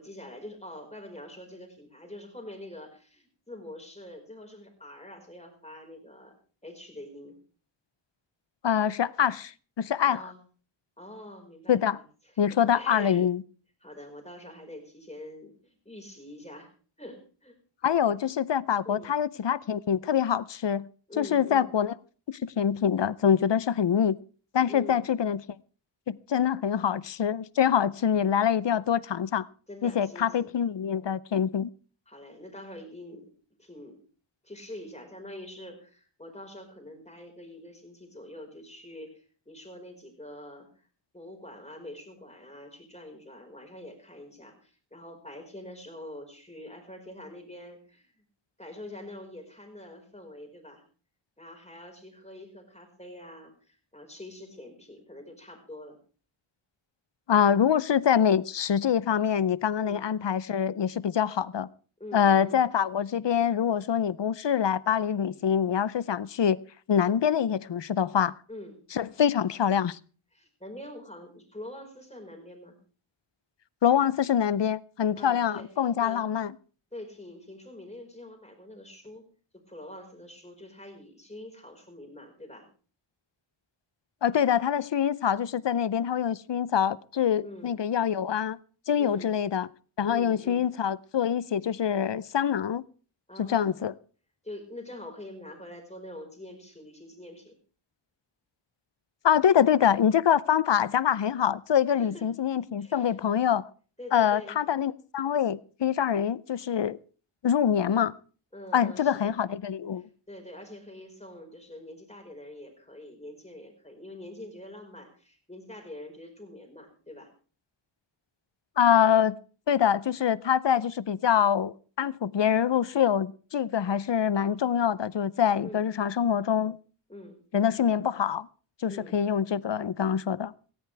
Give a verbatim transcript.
记下来，就是哦，怪不得你要说这个品牌，就是后面那个字母是最后是不是 R 啊？所以要发那个 H 的音。呃，是 ash， 不是 h。哦，明白。对的，你说的 R 的音。好的，我到时候还得提前预习一下。还有就是在法国，它有其他甜品特别好吃，就是在国内不吃甜品的，总觉得是很腻，但是在这边的甜是真的很好吃，真好吃，你来了一定要多尝尝那些咖啡厅里面的甜品。好嘞，那到时候一定挺去试一下，相当于是我到时候可能待一个一个星期左右，就去你说那几个博物馆啊、美术馆啊去转一转，晚上也看一下。然后白天的时候去埃菲尔铁塔那边感受一下那种野餐的氛围，对吧？然后还要去喝一喝咖啡啊，然后吃一吃甜品，可能就差不多了。啊，如果是在美食这一方面，你刚刚那个安排是也是比较好的。呃，在法国这边，如果说你不是来巴黎旅行，你要是想去南边的一些城市的话，嗯，是非常漂亮。南边我好像普罗旺斯算南边吗？普罗旺斯是南边，很漂亮，更加浪漫。对，挺挺出名的，因为之前我买过那个书，就普罗旺斯的书，就它以薰衣草出名嘛，对吧？呃，对的，它的薰衣草就是在那边，它会用薰衣草制那个药油啊、精油之类的，然后用薰衣草做一些就是香囊，就这样子。就那正好可以拿回来做那种纪念品，旅行纪念品。啊，对的对的，你这个方法想法很好，做一个旅行纪念品送给朋友，呃，它的那个香味可以让人就是入眠嘛，哎，这个很好的一个礼物。对对，而且可以送，就是年纪大点的人也可以，年轻人也可以，因为年轻人觉得浪漫，年纪大点的人觉得助眠嘛，对吧？呃，对的，就是它在就是比较安抚别人入睡哦，这个还是蛮重要的，就是在一个日常生活中，嗯，人的睡眠不好。就是可以用这个你刚刚说的。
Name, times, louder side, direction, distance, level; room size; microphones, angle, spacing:
voice 1, 0.0-6.3 6.6-7.4 10.1-10.4 11.0-13.2 13.8-16.7 17.0-17.6 18.8-19.2 21.1-21.7 24.7-25.0 29.7-30.5 32.1-33.3 33.6-34.0 34.4-40.7 41.1-48.2 48.6-50.8 51.4-56.0 59.8-60.1 62.0-62.6 68.5-68.8 70.3-72.8 75.2-75.7 76.0-76.3 76.9-79.3 79.5-82.7 87.4-87.7 89.0-89.3 90.1-90.7 93.3-93.8 94.4-97.6 101.8-102.3 102.8-103.2 104.0-104.6 108.5-109.4 110.0-117.3 125.6-125.9 127.1-127.4 128.9-129.2, left 1 dB, 15° left, 5.0 m, -45 dB
voice 2, 8.6-10.2 11.7-12.0 12.4-13.4 17.8-20.8 21.2-21.9 22.3-24.2 24.5-25.4 26.1-29.5 29.8-31.7 57.3-61.7 62.1-66.6 66.9-68.3 68.9-70.0 73.8-76.5 84.2-88.6 88.9-89.7 90.0-92.8 93.4-93.9 99.2-103.6 104.1-107.0 107.4-108.1 108.7-110.1 118.8-119.4 119.7-126.8 127.5-128.5 128.8-130.5, left 8 dB, 60° left, 0.7 m, -25 dB
17.5 x 15.5 x 3.4 m
wide cardioid pair, 75°, 49 cm